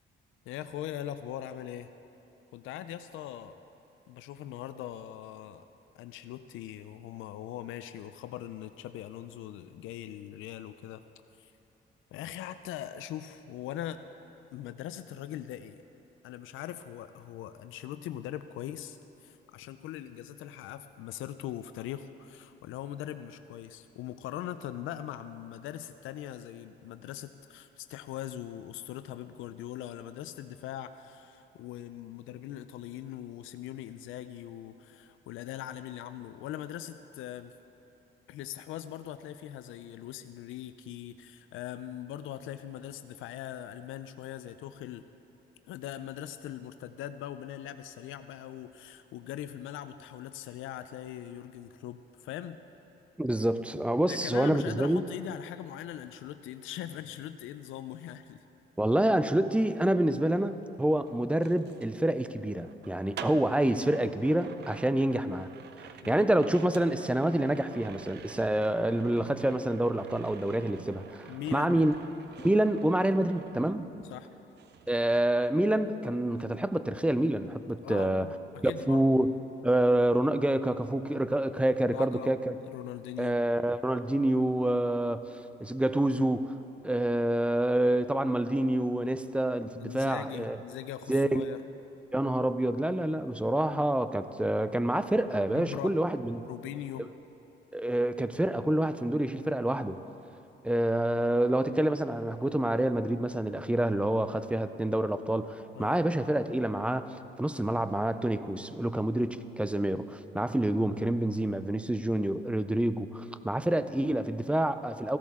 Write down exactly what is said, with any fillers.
يا اخويا، ايه الاخبار؟ عامل ايه؟ كنت قاعد يا اسطى بشوف النهارده انشيلوتي وهما وهو ماشي، وخبر ان تشابي الونزو جاي الريال وكده. يا اخي قعدت اشوف هو انا مدرسة الراجل ده ايه. انا مش عارف هو هو انشيلوتي مدرب كويس عشان كل الانجازات اللي حققها في مسيرته وفي تاريخه، ولا هو مدرب مش كويس؟ ومقارنة بقى مع المدارس التانية زي مدرسة استحواذ واسطورتها بيب جوارديولا، ولا مدرسة الدفاع والمدربين الايطاليين وسيميوني انزاجي و... والاداء العالمي اللي عامله، ولا مدرسة الاستحواذ برضو هتلاقي فيها زي لويس انريكي. أم، برضو هتلاقي في المدارس الدفاعية ألمان شوية زي توخل. ده مدرسة المرتدات بقى وبناء اللعب السريع بقى و- والجري في الملعب والتحولات السريعة هتلاقي يورجن كلوب، فاهم؟ بالظبط. اه لكن بص، هو انا انا مش بالنسبه قادر احط لي، ايدي على حاجة معينة لانشيلوتي. انت شايف انشيلوتي ايه نظامه يعني؟ والله انشيلوتي انا بالنسبه لي انا هو مدرب الفرق الكبيره، يعني هو عايز فرقه كبيره عشان ينجح معاها. يعني انت لو تشوف مثلا السنوات اللي نجح فيها، مثلا الس- اللي خد فيها مثلا دوري الابطال او الدوريات اللي كسبها مع ميلان. مين؟ ميلان ومع ريال مدريد، تمام. صح. آه ميلان كان كانت الحقبه التاريخيه لميلان، حقبه اه آه اكيد طبعا. كافو، آه رونا- جا- كافو، كا- كاكا، ريكاردو كاكا. كاكا، رونالدينيو. آه، رونالدينيو، آه، جاتوزو، آه، طبعا مالديني ونيستا في الدفاع، انزاجي آه، انزاجي اخو زاج. الصغير. يا نهار ابيض، لا لا لا، بصراحه كانت آه، كان معاه فرقه يا باشا، كل واحد اوبرا. من روبينيو. آه، كانت فرقه، كل واحد من دول يشيل فرقه لوحده. آه، لو هتتكلم مثلا عن حقبته مع ريال مدريد مثلا الاخيره اللي هو خد فيها اتنين دوري الابطال، معاه يا باشا فرقه تقيله. معاه في نص الملعب معاه توني كروس، لوكا مودريتش، كازاميرو. معاه في الهجوم كريم بنزيما، فينيسيوس جونيور، رودريجو. معاه فرقه تقيله في الدفاع في الاول.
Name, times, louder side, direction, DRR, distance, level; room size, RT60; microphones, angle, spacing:
voice 1, 0.5-1.9 2.5-3.6 4.1-5.7 6.0-11.0 11.4-11.5 12.1-14.0 14.5-15.8 16.2-37.5 38.3-45.0 45.7-52.6 54.1-58.4 66.0-66.3 71.3-71.8 74.1-74.3 77.8-79.0 81.9-82.3 82.7-83.4 89.8-91.6 93.7-93.8 95.5-95.9 96.4-97.1 105.7-106.0, left 11 dB, 90° left, 10 dB, 0.5 m, -41 dB
voice 2, 53.2-55.0 58.8-65.5 66.1-71.9 72.4-73.9 74.9-78.2 78.6-79.3 79.6-82.6 83.2-85.3 85.6-86.6 86.8-90.6 91.1-91.5 92.1-96.5 97.0-97.1 97.7-100.0 100.6-107.1 107.4-115.2, right 1 dB, 5° right, 12 dB, 0.4 m, -27 dB
sound 1, 60.1-74.3 74.6-76.0 76.3-76.7, right 8 dB, 60° right, 0.6 m, -48 dB
16.0 x 12.5 x 3.6 m, 2.9 s
cardioid pair, 90°, 20 cm